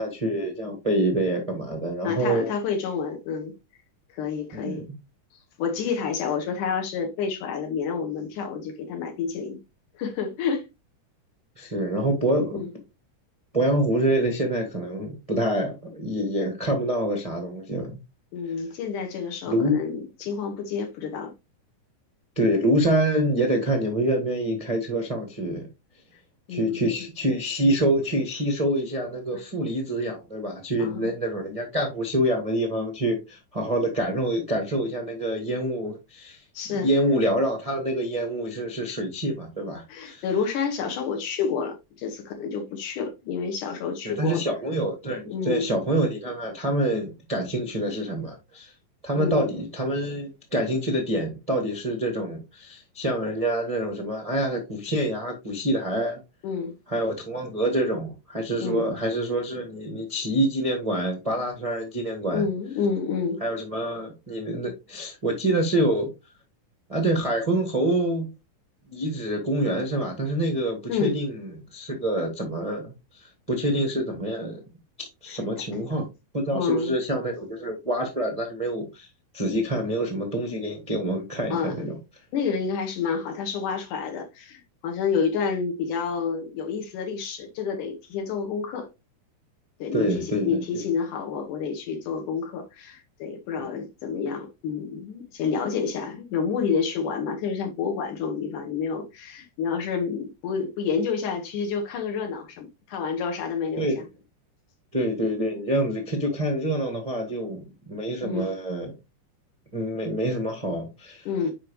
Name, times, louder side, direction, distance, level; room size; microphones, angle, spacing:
voice 1, 0.0-2.5 4.5-4.8 11.6-12.6 13.5-18.0 19.5-19.8 22.3-25.7 26.5-36.4 36.7-40.2 44.0-48.7 49.0-56.2 56.9-62.5 63.4-66.1 66.9-68.3 68.9-74.6 75.0-76.0 76.3-79.1 79.3-81.9 89.9-90.6 93.6-93.7 103.8-104.0 104.9-108.9 109.7-111.2, right 1 dB, 30° right, 0.6 m, -26 dB
voice 2, 2.0-3.5 4.1-4.8 5.6-9.6 9.9-10.7 12.5-12.7 18.3-21.3 26.5-26.9 30.8-31.1 36.5-36.9 39.9-44.4 45.3-45.7 49.2-49.5 56.4-56.7 58.6-58.9 62.3-63.4 70.9-71.2 76.5-77.0 81.5-81.9 82.3-88.9 89.8-104.0 108.2-108.5 111.3-111.5, left 6 dB, 75° left, 2.9 m, -29 dB
7.5 x 5.4 x 3.0 m
omnidirectional pair, 3.7 m